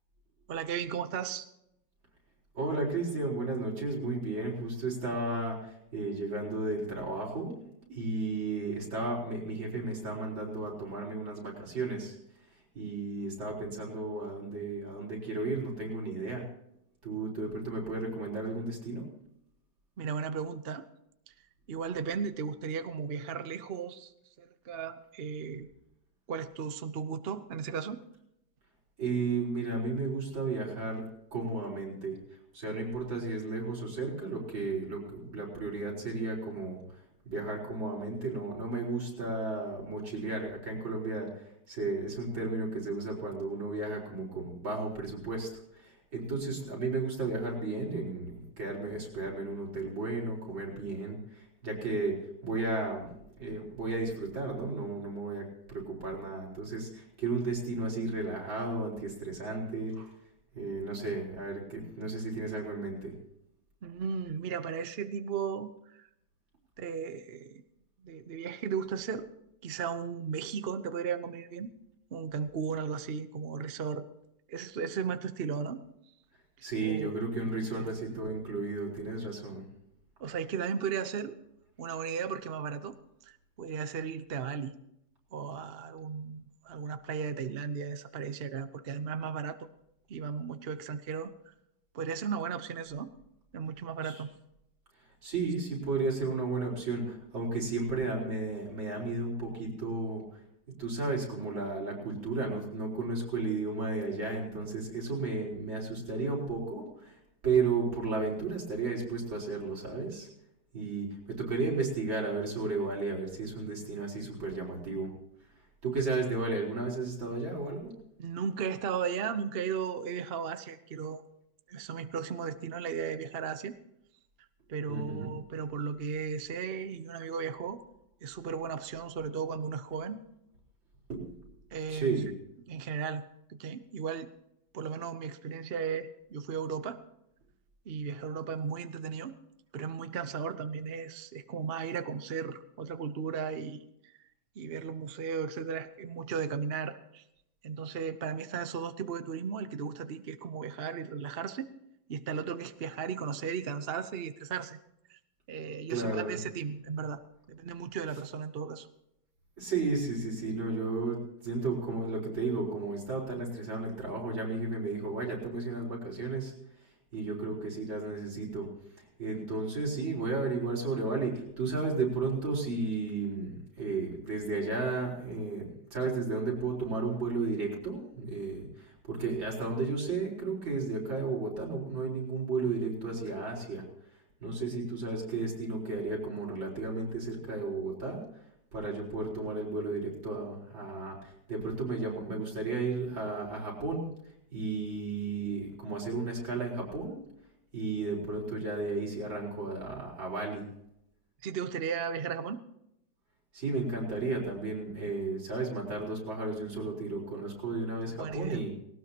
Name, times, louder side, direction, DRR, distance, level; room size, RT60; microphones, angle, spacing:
voice 1, 0.5-1.5 20.0-20.9 21.7-24.1 24.4-25.7 26.3-28.0 63.8-66.1 66.8-67.6 68.0-69.3 69.6-71.7 72.1-74.1 74.5-75.8 76.8-77.1 77.7-77.9 80.2-81.4 81.8-83.0 83.2-84.7 85.3-89.7 90.1-91.5 91.9-93.1 93.5-94.3 118.2-121.2 121.7-123.8 124.7-127.8 128.2-130.2 131.7-132.3 132.7-133.2 133.5-134.3 134.7-137.0 137.9-139.4 139.7-143.8 144.6-147.2 147.6-151.7 152.1-154.8 155.1-155.2 155.5-157.2 157.5-158.9 201.4-202.6 208.1-208.6, right 6 dB, 55° right, 11 dB, 0.7 m, -35 dB
voice 2, 2.5-7.6 7.9-12.2 12.7-16.5 17.0-19.1 29.0-32.2 32.5-60.1 60.5-63.2 76.6-79.7 94.0-94.2 95.2-100.4 100.8-107.2 107.4-110.3 110.7-115.1 115.8-117.9 124.9-125.3 131.1-131.4 131.9-132.3 155.9-156.4 159.6-166.5 167.1-168.7 169.2-183.9 184.4-188.2 188.7-194.1 194.5-197.3 197.7-200.6 203.5-208.7, right 3 dB, 75° right, -3 dB, 5.2 m, -33 dB
19.0 x 18.5 x 2.9 m, 0.80 s
omnidirectional pair, 2.1 m